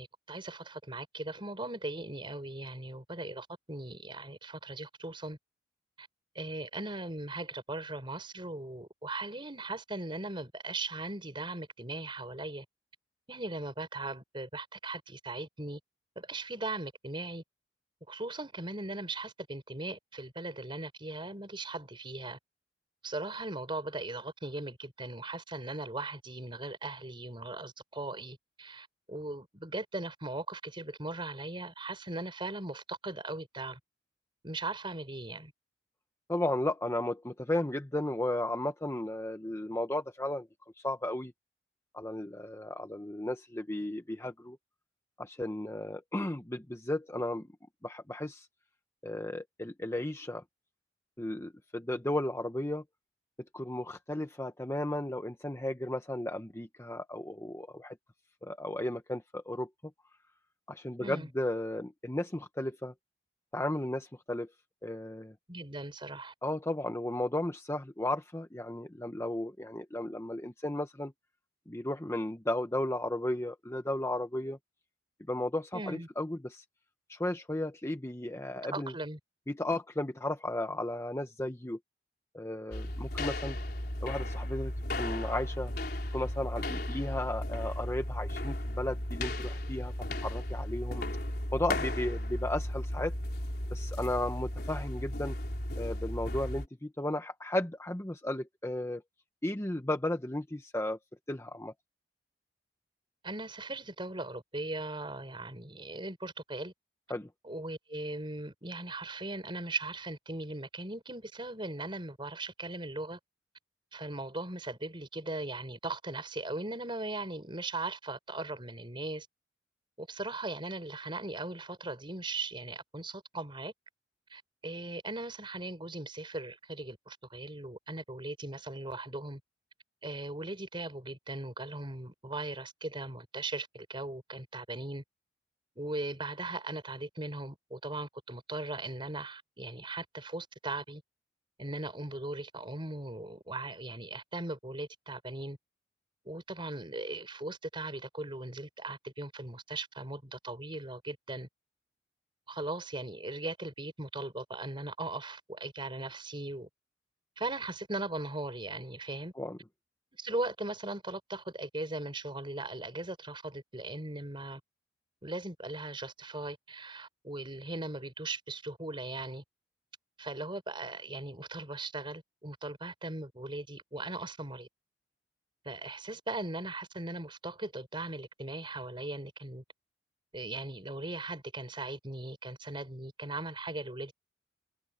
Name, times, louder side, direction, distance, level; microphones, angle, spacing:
voice 1, 0.0-5.4 6.0-6.1 6.3-12.7 13.3-15.8 16.2-17.4 18.1-22.4 23.0-33.8 34.4-35.5 61.0-61.3 65.5-66.3 75.7-76.1 78.7-79.2 103.2-106.7 107.4-113.2 113.9-119.3 120.0-123.7 124.3-129.4 130.0-135.0 135.8-141.0 141.6-145.6 146.2-151.5 152.5-156.7 157.4-159.3 160.1-164.6 165.2-169.4 170.2-174.7 175.6-179.6 180.3-184.1, right 2 dB, 25° right, 5.5 m, -39 dB
voice 2, 36.3-40.5 40.8-41.3 41.9-44.6 45.2-47.5 47.8-48.5 49.0-50.4 51.2-52.8 53.5-58.0 58.4-59.7 60.7-62.9 63.5-64.5 64.8-65.3 66.4-71.1 71.7-74.6 75.3-76.6 77.1-78.9 79.5-81.8 82.3-83.6 84.0-84.7 85.0-85.7 86.1-89.9 90.2-91.0 91.5-93.1 93.7-95.4 95.8-99.0 99.4-101.0 101.3-101.7 107.1-107.3 159.4-159.6, left 1 dB, 15° left, 0.9 m, -34 dB
sound 1, 82.7-96.7, left 1 dB, 55° left, 4.4 m, -35 dB
head